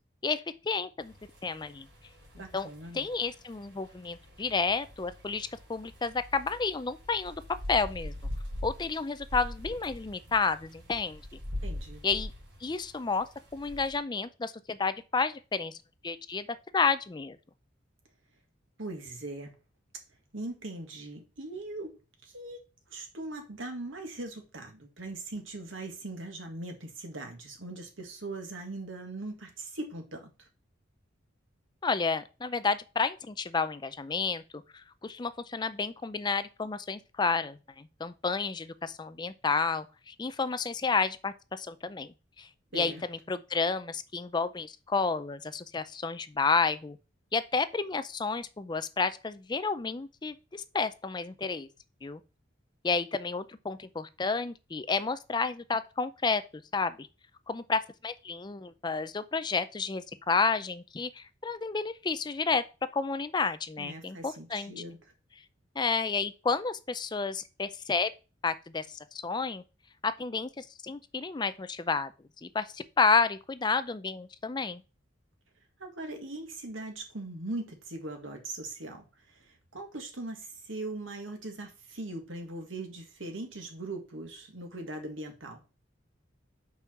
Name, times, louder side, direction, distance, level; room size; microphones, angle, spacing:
voice 1, 0.2-1.1 1.4-1.9 2.5-2.7 2.9-7.4 7.7-8.1 8.6-11.2 12.0-12.3 12.6-15.8 16.0-16.5 16.7-17.4 31.8-42.5 42.7-47.0 47.3-51.7 52.0-52.2 52.8-56.4 56.7-57.1 57.5-62.6 62.9-64.7 65.8-68.1 68.4-69.6 70.0-72.1 72.4-74.8, left 4 dB, 25° left, 0.4 m, -31 dB
sound 1, 1.0-14.0, left 1 dB, 70° right, 3.3 m, -43 dB
voice 2, 2.4-3.1 11.6-12.0 18.8-19.5 20.3-22.0 22.2-22.6 22.9-30.5 42.7-43.0 63.8-65.0 75.8-85.6, right 2 dB, 90° right, 1.8 m, -40 dB
5.6 x 4.6 x 5.9 m
head